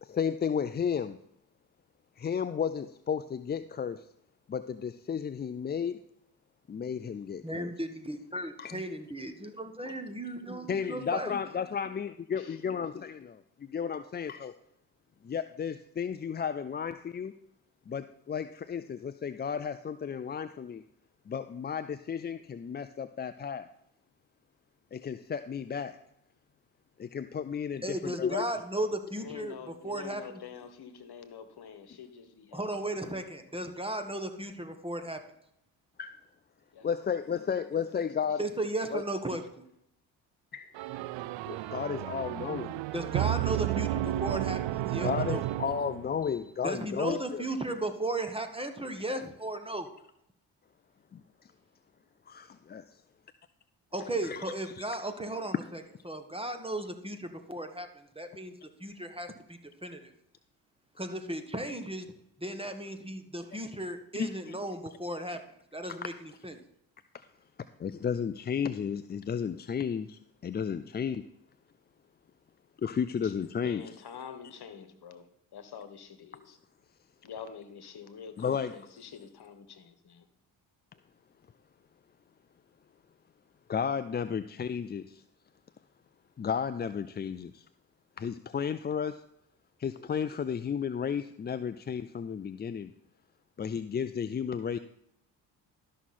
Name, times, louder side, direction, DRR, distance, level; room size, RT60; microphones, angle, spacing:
voice 1, 0.0-1.2 2.2-4.1 4.5-6.0 6.7-7.7 8.6-8.8 9.9-10.0 10.7-14.5 15.2-17.3 17.9-20.8 21.3-23.7 24.9-26.0 27.0-28.5 36.0-36.2 36.8-38.4 38.9-39.0 40.5-41.0 41.5-42.8 45.0-47.5 51.1-51.5 52.3-53.0 54.2-54.4 54.8-54.9 64.1-64.3 65.9-66.1 67.1-67.3 67.8-71.2 72.8-74.0 78.4-78.8 83.7-85.2 86.4-87.7 88.2-89.2 89.8-92.9 93.6-94.8, left 7 dB, 25° left, 11 dB, 0.4 m, -33 dB
voice 2, 7.4-11.3 27.8-30.4 32.5-35.2 38.4-39.7 42.9-45.4 46.6-49.9 53.9-58.5 58.8-60.1 61.0-62.1 62.4-65.4 65.7-66.5, right 1 dB, 10° right, 7 dB, 1.4 m, -36 dB
voice 3, 12.3-13.0 29.2-32.7 33.5-33.8 36.7-37.1 37.3-37.7 38.9-39.0 53.9-54.3 73.2-75.2 75.5-76.6 77.2-80.3, left 7 dB, 55° left, 9 dB, 1.5 m, -47 dB
sound 1, 40.7-46.3, right 15 dB, 70° right, 0.5 m, -32 dB
13.0 x 6.2 x 4.3 m, 0.77 s
supercardioid pair, 55°, 46 cm